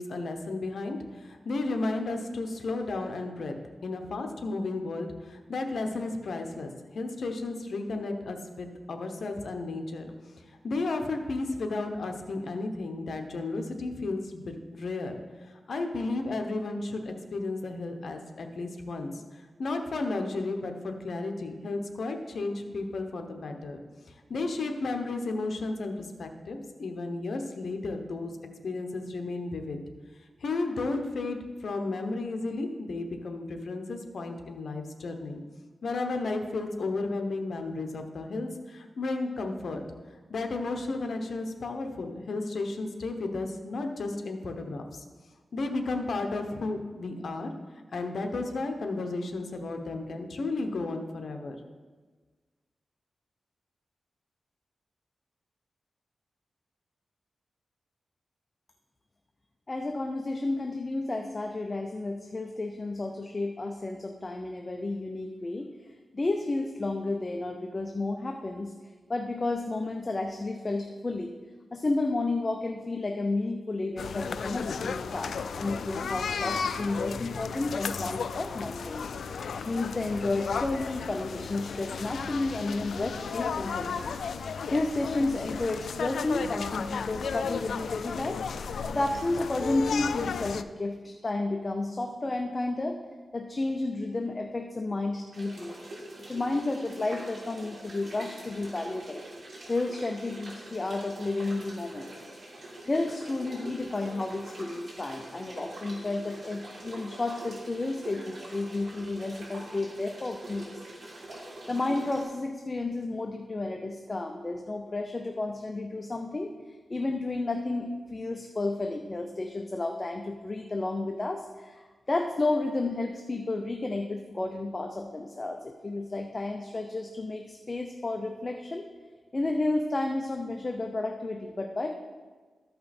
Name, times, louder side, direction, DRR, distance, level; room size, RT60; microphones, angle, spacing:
voice 1, 0.0-3.5 3.8-10.1 10.6-15.1 15.4-23.8 24.1-28.3 28.6-29.8 30.4-35.4 35.8-39.8 40.3-45.0 45.5-47.5 47.9-51.5, left 3 dB, 70° left, 5 dB, 1.0 m, -33 dB
voice 2, 59.7-65.7 66.1-68.7 69.1-71.3 71.7-79.1 79.6-84.2 84.7-88.4 88.9-93.0 93.3-95.8 96.3-99.2 99.7-102.1 102.9-110.7 111.7-116.5 116.9-128.9 129.3-131.9, left 2 dB, 35° left, 4 dB, 0.6 m, -31 dB
sound 1, 74.0-90.6, left 6 dB, 90° left, 0.3 m, -34 dB
sound 2, 95.3-112.2, right 1 dB, 55° right, 3.4 m, -44 dB
13.5 x 5.5 x 4.3 m, 1.4 s
wide cardioid pair, 95°, 0 cm